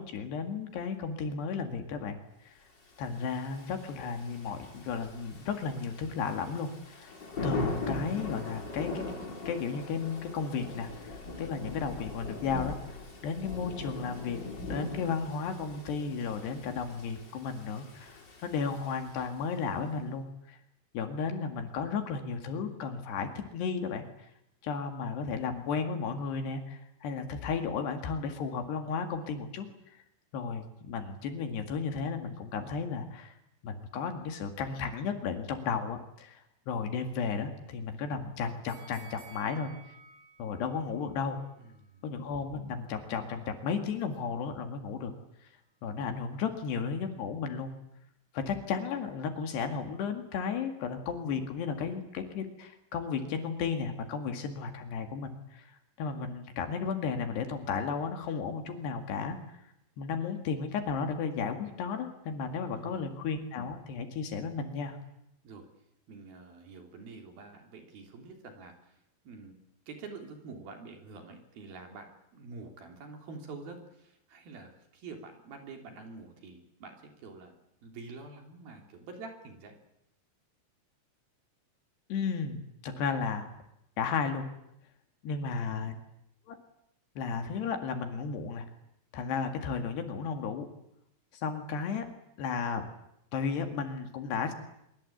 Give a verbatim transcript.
chuyển đến cái công ty mới làm việc đó bạn. Thành ra rất là nhiều mọi gọi là rất là nhiều thứ lạ lẫm luôn. Từ cái gọi là cái cái cái kiểu như cái cái công việc nè, tức là những cái đầu việc mà được giao đó, đến cái môi trường làm việc, đến cái văn hóa công ty, rồi đến cả đồng nghiệp của mình nữa, nó đều hoàn toàn mới lạ với mình luôn, dẫn đến là mình có rất là nhiều thứ cần phải thích nghi đó bạn, cho mà có thể làm quen với mọi người nè, hay là thay đổi bản thân để phù hợp với văn hóa công ty một chút. Rồi mình chính vì nhiều thứ như thế nên mình cũng cảm thấy là mình có những cái sự căng thẳng nhất định trong đầu á. Rồi đêm về đó thì mình cứ nằm trằn trọc trằn trọc mãi thôi, rồi đâu có ngủ được đâu. Có những hôm á, nằm chọc chọc chọc chọc mấy tiếng đồng hồ luôn rồi mới ngủ được, rồi nó ảnh hưởng rất nhiều đến giấc ngủ của mình luôn. Và chắc chắn á, nó cũng sẽ ảnh hưởng đến cái gọi là công việc, cũng như là cái cái cái công việc trên công ty nè, và công việc sinh hoạt hàng ngày của mình. Nên mà mình cảm thấy cái vấn đề này mà để tồn tại lâu á, nó không ổn một chút nào cả. Mình đang muốn tìm cái cách nào đó để có thể giải quyết nó đó. Nên mà nếu mà bạn có lời khuyên nào á, thì hãy chia sẻ với mình nha. Rồi, mình ờ, hiểu vấn đề của bạn. Vậy thì không biết rằng là ừm, cái chất lượng giấc ngủ của bạn bị ảnh hưởng ấy thì là bạn ngủ cảm giác nó không sâu giấc, hay là khi mà bạn ban đêm bạn đang ngủ thì bạn sẽ kiểu là vì lo lắng mà kiểu bất giác tỉnh dậy? Ừm, thật ra là cả hai luôn. Nhưng mà là thứ nhất là, là mình ngủ muộn nè, thành ra là cái thời lượng giấc ngủ nó không đủ. Xong cái á, là tại vì á, mình cũng đã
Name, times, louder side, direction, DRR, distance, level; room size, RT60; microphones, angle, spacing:
voice 1, 0.0-2.5 3.0-7.1 7.4-9.0 9.5-14.4 14.7-20.6 20.9-24.3 24.6-29.7 30.3-33.3 33.6-36.4 36.7-39.7 40.4-41.4 42.0-45.1 45.8-47.7 48.3-55.7 56.0-59.6 60.0-65.0 82.1-83.5 84.0-84.5 85.2-85.9 86.5-86.6 87.2-88.7 89.1-90.7 91.3-92.1 92.4-92.8 93.3-94.5, left 5 dB, 65° left, 6 dB, 4.1 m, -34 dB
Thunder / Rain, 3.0-19.6, left 3 dB, 25° left, 3.4 m, -41 dB
sound 1, 38.7-41.8 42.2-42.3, right 4 dB, 40° left, 9.5 m, -55 dB
voice 2, 41.6-42.1 62.8-63.1 65.4-65.7 66.1-69.6 69.9-79.7 85.4-85.9, right 4 dB, 55° right, 4 dB, 4.6 m, -47 dB
24.5 x 23.5 x 8.5 m, 0.80 s
omnidirectional pair, 5.3 m